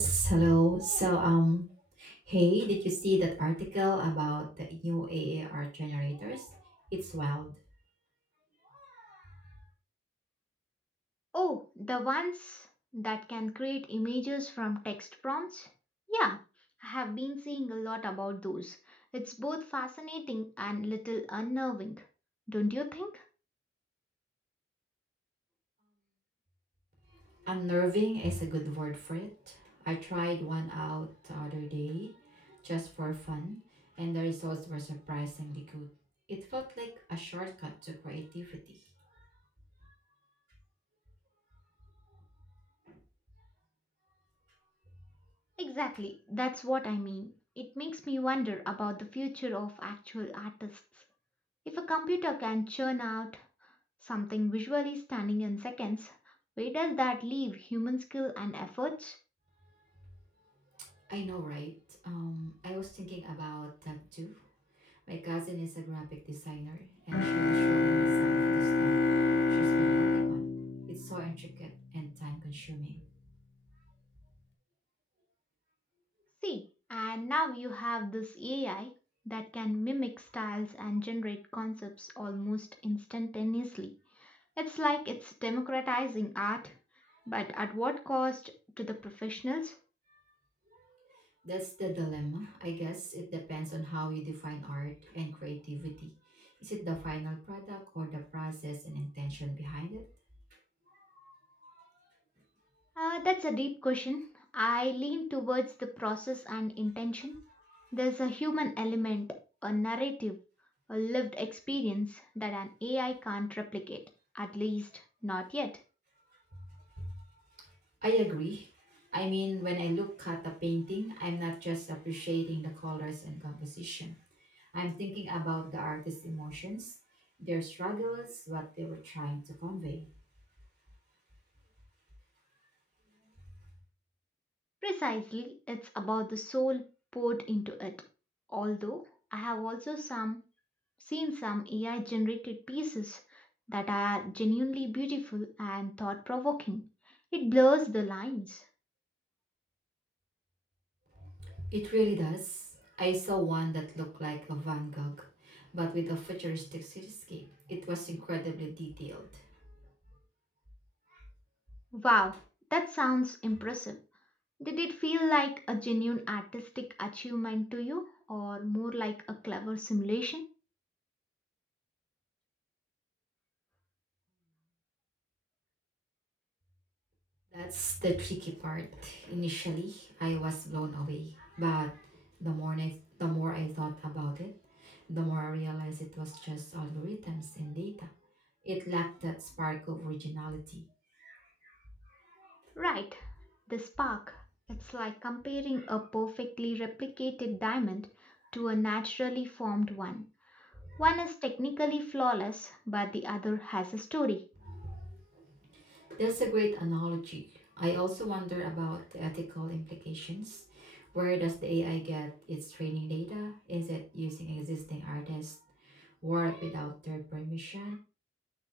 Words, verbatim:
Hello. So, um, hey, did you see that article about the new A I art generators? It's wild. Oh, the ones that can create images from text prompts? Yeah, I have been seeing a lot about those. It's both fascinating and little unnerving, don't you think? Unnerving is a good word for it. I tried one out the other day just for fun, and the results were surprisingly good. It felt like a shortcut to creativity. Exactly, that's what I mean. It makes me wonder about the future of actual artists. If a computer can churn out something visually stunning in seconds, where does that leave human skill and efforts? I know, right? Um, I was thinking about that too. My cousin is a graphic designer, and she was showing me some of the stuff she's been working on. It's so intricate and time consuming. See, and now you have this A I that can mimic styles and generate concepts almost instantaneously. It's like it's democratizing art, but at what cost to the professionals? That's the dilemma. I guess it depends on how you define art and creativity. Is it the final product or the process and intention behind it? Uh, that's a deep question. I lean towards the process and intention. There's a human element, a narrative, a lived experience that an A I can't replicate, at least not yet. I agree. I mean, when I look at a painting, I'm not just appreciating the colors and composition. I'm thinking about the artist's emotions, their struggles, what they were trying to convey. Precisely, it's about the soul poured into it. Although I have also some seen some A I generated pieces that are genuinely beautiful and thought provoking. It blurs the lines. It really does. I saw one that looked like a Van Gogh, but with a futuristic cityscape. It was incredibly detailed. Wow, that sounds impressive. Did it feel like a genuine artistic achievement to you or more like a clever simulation? That's the tricky part. Initially, I was blown away, but the more I, the more I thought about it, the more I realized it was just algorithms and data. It lacked that spark of originality. Right, the spark. It's like comparing a perfectly replicated diamond to a naturally formed one. One is technically flawless, but the other has a story. That's a great analogy. I also wonder about the ethical implications. Where does the A I get its training data? Is it using existing artists' work without their permission?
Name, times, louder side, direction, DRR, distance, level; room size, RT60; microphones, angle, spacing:
voice 1, 0.0-1.6 2.0-7.5 8.7-9.3 27.4-33.6 33.9-35.9 36.3-38.6 42.9-43.0 61.1-61.7 62.0-64.3 64.8-68.9 69.5-70.5 71.0-73.0 91.4-96.1 96.4-100.0 101.1-101.3 101.6-101.9 107.7-107.8 116.5-116.6 117.0-117.1 118.0-124.1 124.6-126.9 127.4-130.1 151.2-152.7 153.0-159.4 161.1-161.2 177.5-182.1 182.4-184.5 184.8-188.1 188.6-190.8 191.2-191.7 192.3-192.6 195.7-195.8 200.9-201.0 204.8-205.0 205.3-205.4 205.7-215.5 215.8-217.9, right 1 dB, 45° right, -2 dB, 3.3 m, -35 dB
voice 2, 11.3-12.7 12.9-15.7 16.1-16.4 16.8-18.8 19.1-21.9 22.5-23.2 45.6-47.3 47.6-50.7 51.7-53.4 54.0-56.1 56.6-59.1 76.4-76.6 76.9-78.9 79.3-83.9 84.2-86.7 87.3-88.4 88.8-89.7 103.0-104.2 104.5-107.3 107.9-109.3 109.6-110.4 110.9-114.0 114.3-114.9 115.2-115.7 134.8-136.8 137.1-137.9 138.5-139.0 139.3-140.4 141.1-143.2 143.7-146.8 147.3-148.6 161.9-162.3 162.7-164.0 164.6-169.1 169.4-170.4 192.8-193.2 193.7-194.4 194.8-200.2 201.0-204.4, left 1 dB, 10° left, 4 dB, 1.1 m, -33 dB
sound 1, 67.1-71.8, left 3 dB, 80° left, 1.1 m, -28 dB
6.4 x 6.3 x 3.7 m, 0.32 s
head